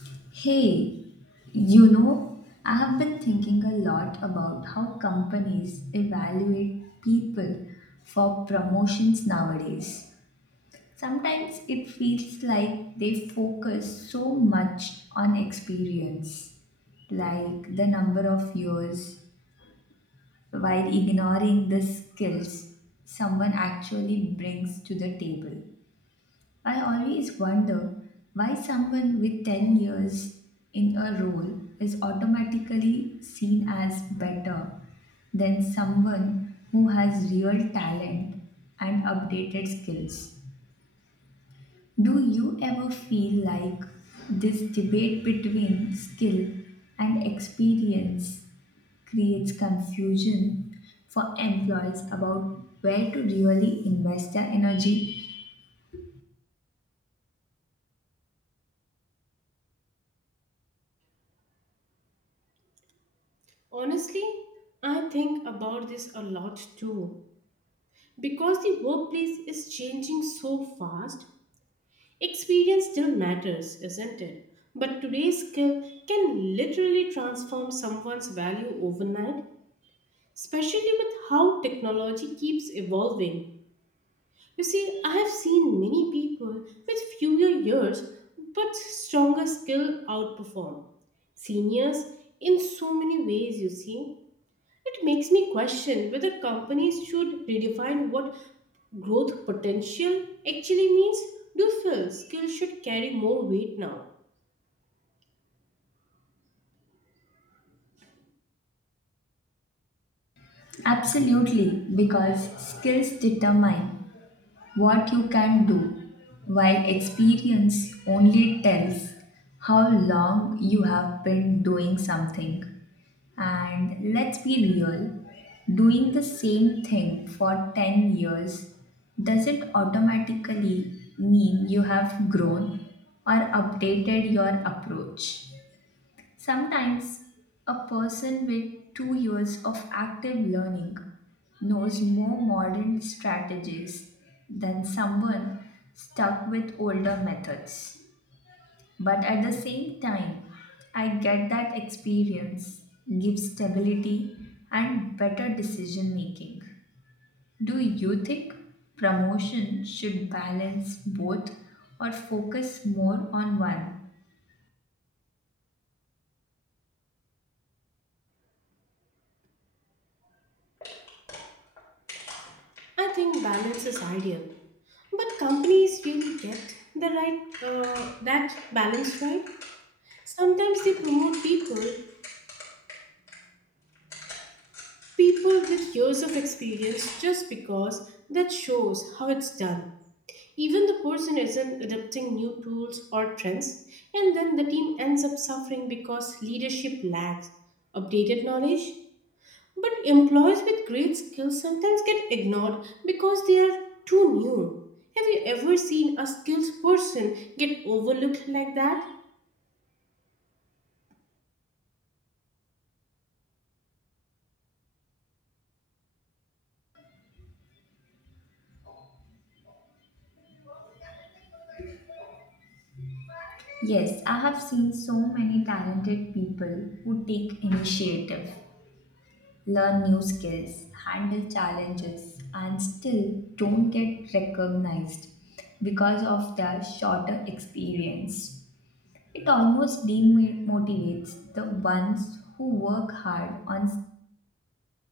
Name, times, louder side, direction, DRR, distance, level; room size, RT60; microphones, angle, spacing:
voice 1, 0.0-0.9 1.5-2.2 2.6-6.7 7.0-7.6 8.2-10.0 11.0-16.4 17.1-19.1 20.5-21.9 22.2-22.6 23.2-25.6 26.6-27.9 28.3-30.3 30.7-31.5 31.8-33.0 33.4-34.7 35.3-36.4 36.7-38.3 38.8-40.3 42.0-43.7 44.1-46.5 47.0-48.2 49.1-50.5 51.2-52.4 52.8-55.4 110.7-114.2 114.7-115.9 116.5-119.0 119.6-122.6 123.4-125.1 125.4-128.6 129.2-130.9 131.2-132.7 133.3-135.4 136.5-137.0 137.7-138.6 138.9-140.9 141.6-144.0 144.5-145.5 146.2-147.9 149.0-150.7 150.9-152.6 153.1-154.2 154.7-156.6 157.6-158.5 159.0-161.4 162.0-163.9 218.9-219.0 220.7-221.1 221.5-222.4 223.0-228.6 229.7-230.7 230.9-232.2 232.5-235.1 235.8-237.4 237.7-238.5 239.4-241.2 241.5-242.2 242.6-244.0, left 1 dB, 60° left, 2 dB, 1.5 m, -25 dB
voice 2, 63.7-64.3 64.8-67.1 68.2-71.1 72.2-74.3 74.7-75.8 76.1-79.3 80.4-83.4 84.6-86.6 86.9-88.0 88.4-90.7 91.4-92.0 92.4-94.1 94.9-98.3 98.9-101.2 101.5-104.0 172.2-172.3 173.0-174.5 175.1-176.6 176.9-177.3 177.6-178.4 178.7-179.4 180.4-181.9 185.2-188.0 188.3-189.8 190.6-197.4 197.9-198.9 199.8-203.8 204.1-204.7 205.2-209.0, right 1 dB, 35° right, 4 dB, 1.1 m, -26 dB
sound 1, 170.8-171.8 172.1-174.6 175.0-176.8 177.2-177.3 177.4-178.2 178.5-179.8 180.1-180.2 180.5-183.0 183.3-183.4 183.9-187.3, left 2 dB, 15° left, 3.9 m, -42 dB
21.5 x 7.8 x 2.9 m, 0.68 s
head